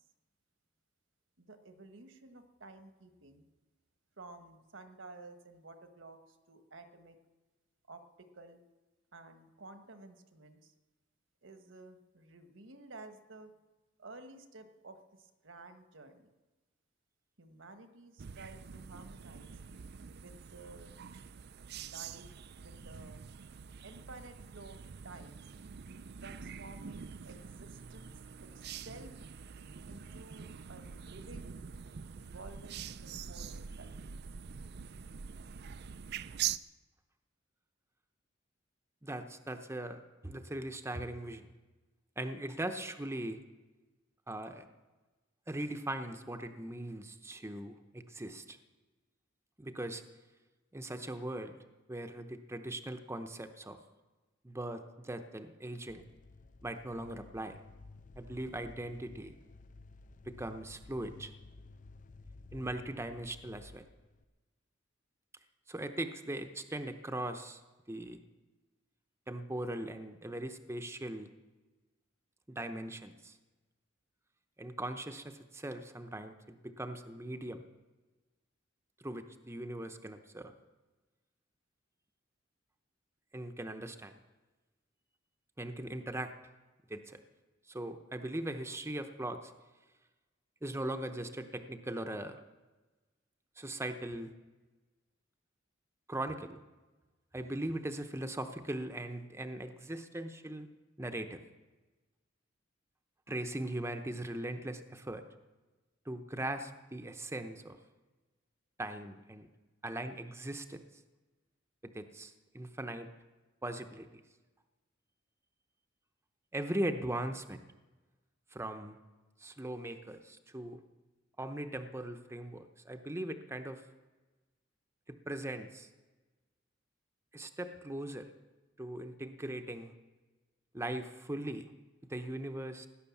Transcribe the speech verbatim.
The evolution of timekeeping, from sundials and water clocks to atomic, optical, and quantum instruments, is uh, revealed as the early step of this grand journey. Humanity strive to harmonize with the life, with the infinite flow of time, transforming existence itself into a living, evolving force itself. That's that's a that's a really staggering vision, and it does truly uh, redefines what it means to exist. Because in such a world where the traditional concepts of birth, death, and aging might no longer apply, I believe identity becomes fluid and multidimensional as well. So ethics they extend across the temporal and very spatial dimensions. And consciousness itself sometimes it becomes a medium through which the universe can observe and can understand and can interact with itself. So I believe a history of clocks is no longer just a technical or a societal chronicle. I believe it is a philosophical and an existential narrative, tracing humanity's relentless effort to grasp the essence of time and align existence with its infinite possibilities. Every advancement, from slow makers to omnitemporal frameworks, I believe it kind of represents a step closer to integrating life fully with the universe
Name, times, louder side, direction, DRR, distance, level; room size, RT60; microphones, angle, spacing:
voice 1, 1.5-3.4 4.2-6.2 6.5-7.1 7.9-8.0 8.4-8.6 9.1-10.6 11.4-13.5 14.0-15.0 15.4-16.3 17.4-19.5 20.2-21.0 21.7-22.3 22.6-23.2 23.8-24.8 25.0-25.4 26.2-28.1 28.8-29.1 29.9-31.5 32.2-33.9, right 2 dB, 70° right, 8 dB, 1.4 m, -52 dB
sound 1, 18.2-36.6, right 8 dB, 55° right, 0.5 m, -44 dB
voice 2, 39.0-41.5 42.2-43.4 44.3-44.7 45.5-48.6 49.6-50.0 50.7-51.6 51.9-53.8 54.4-56.0 56.6-57.6 58.2-59.4 60.2-61.3 62.5-63.9 65.7-67.6 67.9-68.2 69.3-71.3 72.5-73.4 74.6-77.6 79.0-80.5 83.3-84.2 85.6-86.3 86.9-87.2 87.7-89.5 90.6-92.4 93.6-94.3 96.1-96.6 97.3-100.7 101.0-101.4 103.3-105.2 106.0-107.8 108.8-109.5 109.8-111.0 111.8-113.1 113.6-114.2 116.5-117.6 118.5-119.0 119.4-120.8 121.4-123.8 125.1-125.9 127.3-128.3 128.8-129.9 130.7-131.7 132.1-132.9, right 1 dB, 15° right, 7 dB, 0.8 m, -40 dB
sound 2, 55.9-64.2, left 3 dB, 40° left, 0.5 m, -54 dB
17.5 x 10.5 x 7.1 m, 1.2 s
head